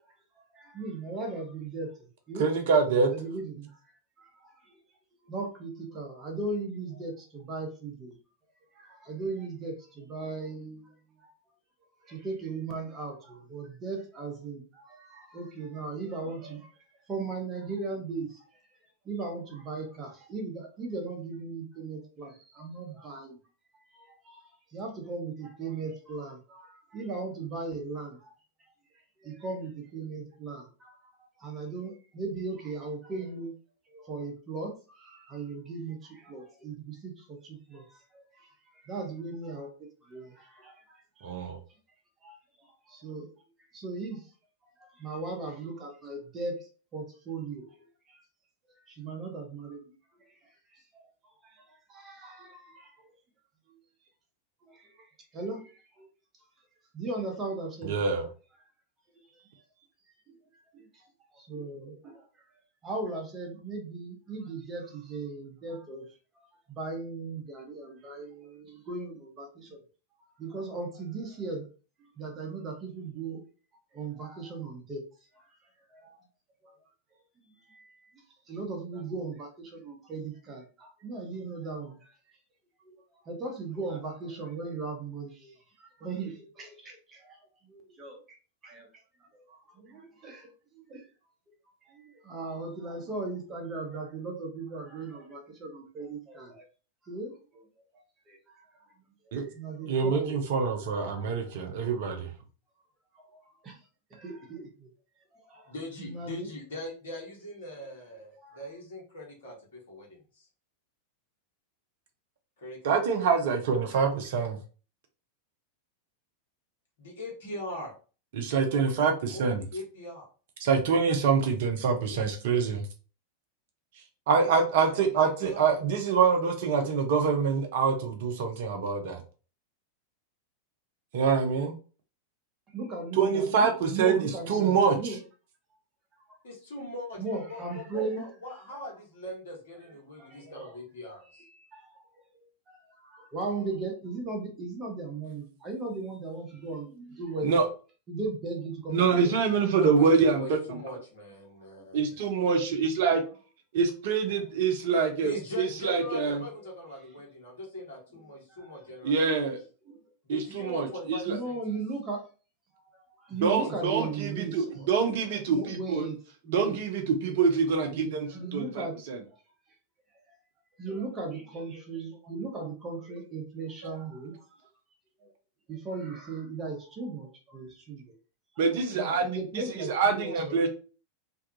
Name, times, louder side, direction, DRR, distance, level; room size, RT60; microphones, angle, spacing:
voice 1, 0.5-2.5 3.1-3.8 4.2-4.8 5.2-8.2 8.7-10.9 11.2-11.3 12.0-16.7 17.1-18.6 19.0-23.4 23.9-28.3 29.2-31.1 31.4-33.6 33.9-41.5 42.2-43.3 43.7-44.3 44.8-48.2 48.8-49.8 50.2-51.1 51.4-53.1 54.6-56.1 56.9-58.0 59.3-59.6 60.3-60.4 60.7-61.1 61.3-62.3 62.8-66.1 66.4-69.8 70.4-71.7 72.0-73.4 73.9-75.0 75.3-75.5 75.9-76.2 76.6-76.7 77.4-82.4 82.8-83.0 83.2-88.4 88.6-88.9 89.2-91.1 91.9-96.7 97.0-97.6 98.3-98.7 99.4-100.4 101.0-101.8 102.2-102.3 103.1-103.8 104.1-104.9 105.3-106.5 108.4-108.6 132.7-135.2 136.3-136.4 137.2-138.2 138.7-138.8 139.8-140.8 141.2-142.1 142.3-147.5 148.1-149.4 154.3-154.4 158.5-158.8 159.9-160.0 161.3-162.3 162.9-164.6 165.5-166.2 166.4-166.8 167.2-167.4 167.9-169.0 170.1-170.2 170.8-174.4 175.2-175.3 175.7-178.1 178.9-180.6, right 3 dB, 25° right, 2 dB, 0.8 m, -38 dB
voice 2, 2.4-3.1 41.2-41.6 57.8-58.3 99.3-99.5 99.9-102.3 112.8-114.6 118.3-119.6 120.6-122.9 124.3-129.2 131.1-131.7 133.2-135.1 147.4-147.6 148.9-150.8 151.9-153.2 153.7-156.4 159.0-159.6 160.3-161.4 163.4-166.0 166.5-169.2 173.8-174.0 178.6-179.2 179.8-180.7, right 5 dB, 55° right, 5 dB, 0.5 m, -25 dB
voice 3, 105.7-109.5 109.9-110.5 112.6-113.0 117.0-117.9 119.3-120.3 122.1-122.3 124.8-125.7 136.4-141.4 149.7-150.1 150.4-152.0 152.2-152.3 155.2-159.2 160.2-161.6 163.6-164.3 164.6-164.9 165.3-165.4, left 1 dB, 60° left, -1 dB, 1.2 m, -41 dB
2.6 x 2.3 x 2.7 m, 0.36 s
figure-of-eight pair, 90°, 0 cm